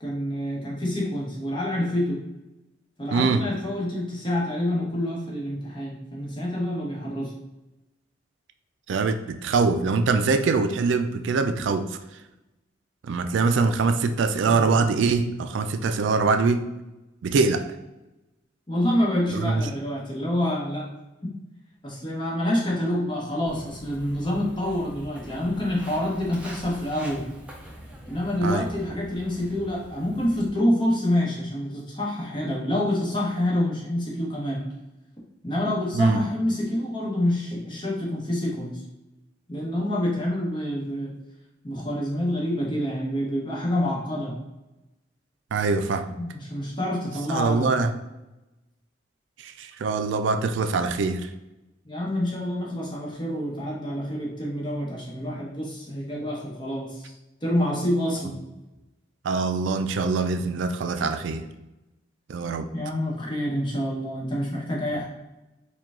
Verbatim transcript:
كان كان في سيكونس والعيال عرفته، فالعيال امم. طلعت في اول تلت ساعه تقريبا وكله قفل الامتحان، فمن ساعتها بقى بقى بيحرصوا. ده بت- بتخوف لو انت مذاكر وبتحل كده، بتخوف لما تلاقي مثلا خمس ست اسئله ورا بعض، ايه، او خمس ست اسئله ورا بعض، بي- بتقلق. والله ما بقتش بقلق مش دلوقتي، اللي هو لا، اصل ما ملهاش كتالوج بقى خلاص، اصل النظام اتطور دلوقتي، يعني ممكن الحوارات دي كانت تحصل في الاول، انما دلوقتي عادي. الحاجات الام سي كيو لا، ممكن في الترو فولس ماشي عشان بتتصحح يدوي، لو بتتصحح يدوي مش ام سي كيو كمان، انما لو بتصحح امم. ام سي كيو برضه مش مش شرط يكون في سيكونس، لان هما بيتعمل ب... ب... بخوارزميات غريبه كده، يعني بي- بيبقى حاجه معقده، ايوه فاهم. مش مش هتعرف بس على تطلعها ابدا. الله يعني. ان شاء الله بقى تخلص على خير. يا عم ان شاء الله نخلص على خير وتعدي على خير الترم دوت، عشان الواحد بص هيجاب اخره خلاص، ترم عصيب اصلا. على الله، ان شاء الله باذن الله تخلص على خير. يا رب. يا عم بخير ان شاء الله، انت مش محتاج اي حاجه.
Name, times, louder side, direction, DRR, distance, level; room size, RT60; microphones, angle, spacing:
voice 1, 0.0-2.2 3.0-7.3 14.5-14.7 18.7-20.9 21.8-27.2 28.0-34.6 35.4-38.8 39.5-41.1 41.6-44.4 46.1-47.8 51.8-57.1 57.4-58.3 62.7-65.1, left 1 dB, 25° left, -3 dB, 1.1 m, -27 dB
voice 2, 3.1-3.4 8.9-11.9 13.0-16.6 17.2-17.6 19.3-19.7 28.4-28.7 35.9-36.2 45.5-46.1 47.3-47.9 49.4-51.3 59.2-61.5 62.3-62.7, right 4 dB, 75° right, 9 dB, 0.3 m, -23 dB
Walk footsteps, 23.5-30.5, equal, 5° right, 0.6 m, -44 dB
4.6 x 2.3 x 3.7 m, 0.99 s
head